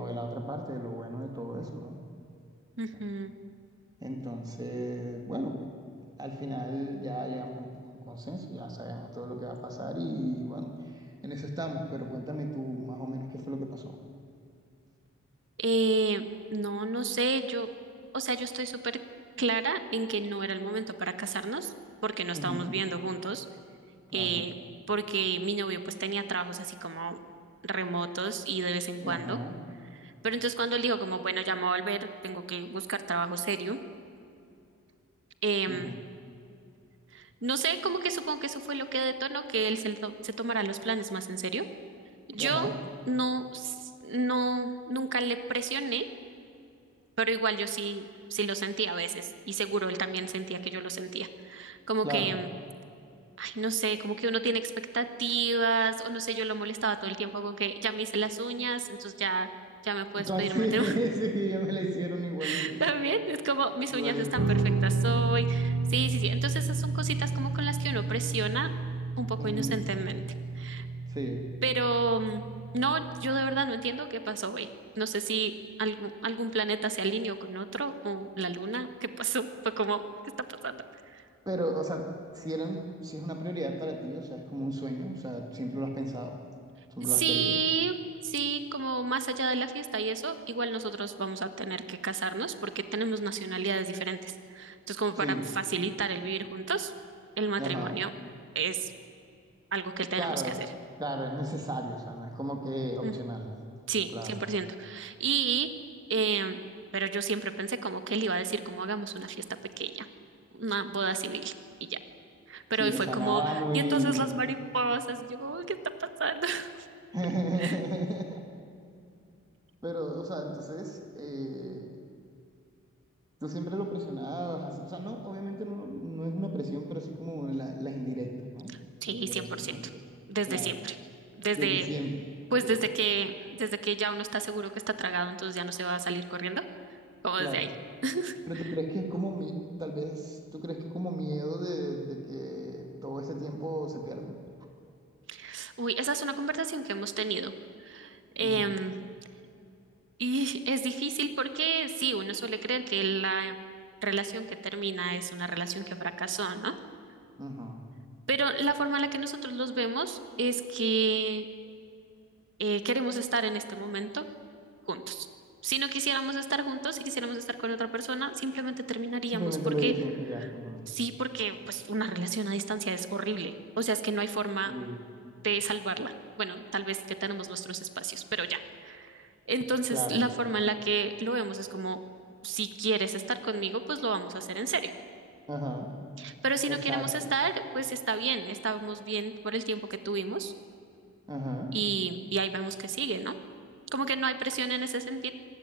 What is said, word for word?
de la otra parte, de lo bueno de todo eso, ¿no? Uh-huh. Entonces, bueno, al final ya llegamos a un consenso, ya sabemos todo lo que va a pasar y bueno, en eso estamos, pero cuéntame tú más o menos qué fue lo que pasó. Eh, no, no sé, yo, o sea, yo estoy súper clara en que no era el momento para casarnos, porque no estábamos viviendo Ujú. juntos, Claro. eh, porque mi novio pues tenía trabajos así como remotos y de vez en cuando. Ajá. Pero entonces cuando él dijo como, bueno, ya me voy a volver, tengo que buscar trabajo serio, em, Ujú. no sé, como que supongo que eso fue lo que detonó que él se, to- se tomara los planes más en serio. Yo Ajá. no, s- no, nunca le presioné, pero igual yo sí, sí lo sentía a veces y seguro él también sentía que yo lo sentía. Como que, Claro. ay, no sé, como que uno tiene expectativas o no sé, yo lo molestaba todo el tiempo como que ya me hice las uñas, entonces ya, ya me puedes pedir Así, matrimonio. sí, ya me la hicieron igualito. También es como mis uñas están Igualito. perfectas hoy. Sí, sí, sí. Entonces esas son cositas como con las que uno presiona un poco Ujú. inocentemente. Sí. Pero mm, no, yo de verdad no entiendo qué pasó hoy. No sé si algún, algún planeta se alineó con otro o la luna. ¿Qué pasó? Fue como, ¿qué está pasando? Pero, o sea, si eran, si es una prioridad para ti, o sea, es como un sueño, o sea, siempre lo has pensado, siempre lo has querido. Sí, sí, como más allá de la fiesta y eso, igual nosotros vamos a tener que casarnos porque tenemos nacionalidades diferentes. Entonces, como para Sí. facilitar el vivir juntos, el matrimonio Ajá. es algo que tenemos que hacer. Claro, claro, es necesario, o sea, no es como que opcional. Mm, sí, cien por Claro. ciento. Y, eh, pero yo siempre pensé como que él iba a decir como hagamos una fiesta pequeña, una boda civil y ya. Pero hoy Sí, o fue sea, como, nada y entonces las muy... mariposas, y yo, ¿qué está pasando? Pero, o sea, entonces, eh, tú siempre lo presionabas, o sea, no, obviamente no, no es una presión, pero sí como la- las indirectas, ¿no? Sí, Por cien por ciento. decirlo. Desde siempre. Claro, desde Desde, pues siempre. desde que, desde que ya uno está seguro que está tragado, entonces ya no se va a salir corriendo. Como desde ahí. Claro. Pero tú crees que es como mi, tal vez, tú crees que es como miedo de, de que todo ese tiempo se pierda. Uy, esa es una conversación que hemos tenido. Ujú. Em, y es difícil porque sí, uno suele creer que la relación que termina es una relación que fracasó, ¿no? Ujú. Pero la forma en la que nosotros los vemos es que eh, queremos estar en este momento juntos. Si no quisiéramos estar juntos, si quisiéramos estar con otra persona, simplemente terminaríamos Simplemente lo dicen y ya. porque sí, Ujú. porque pues una relación a distancia es horrible. O sea, es que no hay forma Sí, de salvarla. Bueno, tal vez que tenemos nuestros espacios, pero ya. Entonces, la forma en la claro. que lo vemos es como, si quieres estar conmigo, pues lo vamos a hacer en serio. Ajá. Pero si no queremos Exacto. estar, pues está bien, estábamos bien por el tiempo que tuvimos Ajá. y, y ahí vemos que sigue, ¿no? Como que no hay presión en ese sentido.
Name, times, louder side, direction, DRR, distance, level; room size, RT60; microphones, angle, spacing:
voice 1, 0.0-2.0 2.9-3.0 4.0-5.6 6.2-14.0 22.3-22.8 24.1-24.4 29.0-29.6 35.7-35.9 42.4-42.7 52.0-52.3 60.2-62.8 63.9-64.8 69.4-69.8 71.1-71.4 81.5-82.1 82.3-86.4 86.9-87.6 95.2-95.4 97.6-98.0 100.2-100.5 101.0-103.5 104.1-104.4 112.8-114.3 117.1-118.4 119.8-122.0 123.4-128.7 129.1-130.0 130.5-130.7 131.6-132.2 132.6-132.7 137.4-137.7 138.5-144.3 148.4-148.7 157.4-157.8 169.3-170.8 174.7-175.0 179.9-180.2 185.5-185.9 186.7-187.3 191.3-191.7, right 1 dB, 20° right, 4 dB, 2.4 m, -34 dB
voice 2, 2.8-3.3 15.6-16.2 16.5-17.7 18.1-19.0 19.4-21.7 22.0-23.4 24.1-24.5 24.9-27.2 27.6-29.4 30.0-33.8 35.4-35.9 37.1-41.7 42.3-42.7 43.1-46.1 47.2-48.0 48.3-52.5 53.4-59.5 59.8-60.9 62.4-64.4 64.8-68.8 69.2-70.2 70.5-70.9 71.6-72.4 72.7-74.7 74.9-80.0 80.5-80.8 81.1-81.2 87.1-87.9 88.2-96.9 97.4-98.1 98.5-98.9 99.7-100.7 103.0-103.1 103.9-105.7 106.1-106.6 106.9-109.4 109.8-110.1 110.6-111.5 111.8-112.0 112.5-116.7 117.6-117.8 129.0-129.8 130.3-130.9 131.4-131.9 132.5-136.6 137.2-137.7 138.0-138.4 145.3-147.5 147.8-149.0 150.2-153.6 154.0-156.8 158.3-161.4 162.6-164.3 164.9-165.3 165.6-169.6 169.8-169.9 170.9-174.7 175.4-182.0 182.4-184.9 186.2-190.5 191.7-193.4 193.9-195.3, right 4 dB, 60° right, 11 dB, 1.5 m, -31 dB
Guitar, 64.3-73.6, right 3 dB, 75° right, 1.0 m, -31 dB
25.5 x 19.0 x 9.9 m, 2.5 s
head